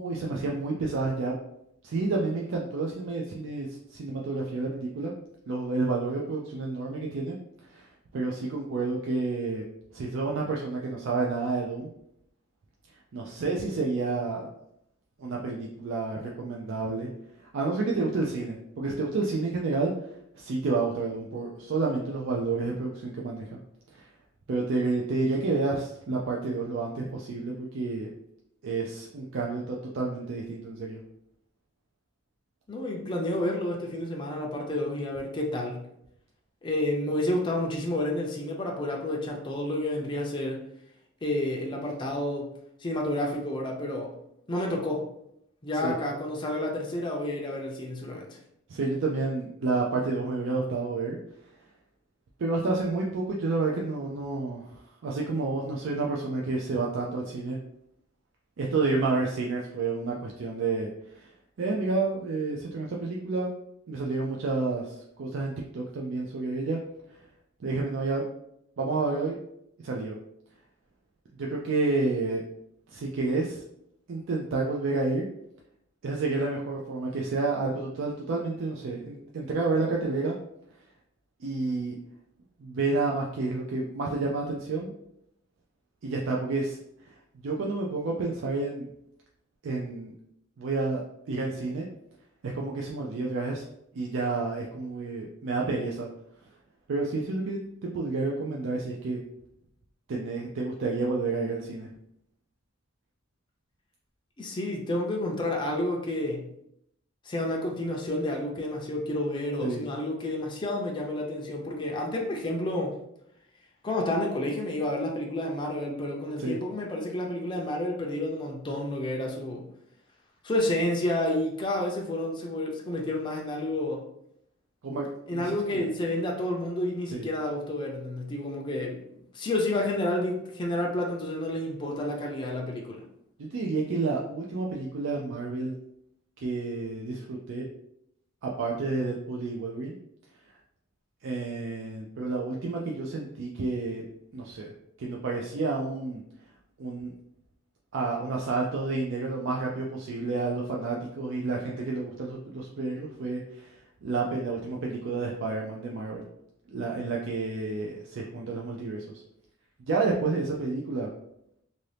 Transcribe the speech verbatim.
Uy, se me hacía muy pesada ya. Sí, también me encantó la cine- cine- cinematografía de la película, lo, el valor de producción enorme que tiene, pero sí concuerdo que si sos una persona que no sabe nada de Doom, no sé si sería una película recomendable, a no ser que te guste el cine, porque si te gusta el cine en general, sí te va a gustar Doom por solamente los valores de producción que maneja. Pero te, te diría que veas la parte dos lo antes posible porque es un cambio to- totalmente distinto, en serio. No, y planeo verlo este fin de semana, la parte dos y a ver qué tal. Eh, me hubiese gustado muchísimo ver en el cine para poder aprovechar todo lo que vendría a ser eh, el apartado cinematográfico, ¿verdad? Pero no me tocó. Ya Sí, acá, cuando salga la tercera, voy a ir a ver el cine seguramente. sí, yo también la parte dos me hubiera gustado ver, pero hasta hace muy poco yo la verdad que no, no, así como vos, no soy una persona que se va tanto al cine. Esto de irme a ver cines fue una cuestión de, eh, mira, eh, se estrenó esta película, me salieron muchas cosas en TikTok también sobre ella. Le dije a mi novia, vamos a ver hoy, y salió. Yo creo que si querés intentar volver a ir, esa sería la mejor forma, que sea algo total, totalmente, no sé, en- entrar a ver la cartelera y ver nada más qué es lo que más te llama la atención y ya está, porque es, yo cuando me pongo a pensar en, en voy a ir al cine, es como que se me olvida otra vez y ya es como que me da pereza. Pero sí, eso es lo que te podría recomendar si es que tenés- te gustaría volver a ir al cine. Y sí, tengo que encontrar algo que sea una continuación de algo que demasiado quiero ver o Sí, sino algo que demasiado me llame la atención. Porque antes, por ejemplo, cuando estaba en el colegio me iba a ver las películas de Marvel, pero con el sí, tiempo me parece que las películas de Marvel perdieron un montón lo que era su, su esencia y cada vez se fueron, se, vol- se convirtieron más en algo, Omar, en no sé algo que si... se vende a todo el mundo y ni Sí, siquiera da gusto ver, ¿entendés? Tipo, como que sí o sí va a generar, di- generar plata, entonces no les importa la calidad de la película. yo te diría que la última película de Marvel que disfruté, aparte de Deadpool y Wolverine, eh, pero la última que yo sentí que, no sé, que no parecía un, un, ah, un asalto de dinero lo más rápido posible a los fanáticos y la gente que le gustan los, los superhéroes fue la, pe- la última película de Spider-Man de Marvel, la, en la que se juntan los multiversos. Ya después de esa película,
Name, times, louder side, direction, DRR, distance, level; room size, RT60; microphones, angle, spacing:
voice 1, 0.0-1.4 1.8-5.1 5.5-7.4 7.7-7.9 8.1-9.6 9.9-11.9 13.1-14.5 15.2-17.1 17.5-19.9 20.4-23.6 23.9-24.1 24.5-28.1 28.6-31.0 45.8-45.9 48.7-51.2 52.4-57.6 58.6-61.3 61.6-63.5 63.9-66.8 67.6-68.2 68.8-69.4 69.8-70.2 71.4-72.4 72.9-73.6 74.1-75.2 76.0-80.4 81.4-82.0 82.6-84.9 86.0-86.8 87.4-88.9 89.6-90.1 90.6-91.9 92.4-93.6 93.9-96.1 96.9-99.2 100.1-101.9 109.6-109.8 116.4-116.6 124.8-125.8 127.1-127.3 133.4-135.7 136.4-137.7 138.4-140.0 141.2-144.0 144.3-144.7 145.0-146.2 146.8-147.1 147.9-156.2 156.7-159.0 159.8-161.1, right 3 dB, 65° right, -2 dB, 0.4 m, -30 dB
voice 2, 32.7-35.8 36.6-40.6 41.2-42.5 42.8-44.1 44.5-45.0 45.6-48.4 104.4-106.5 107.2-112.9 113.8-119.7 120.4-124.0 125.3-129.0 129.3-133.0, left 1 dB, 25° left, -1 dB, 0.5 m, -30 dB
2.7 x 2.6 x 3.2 m, 0.77 s
head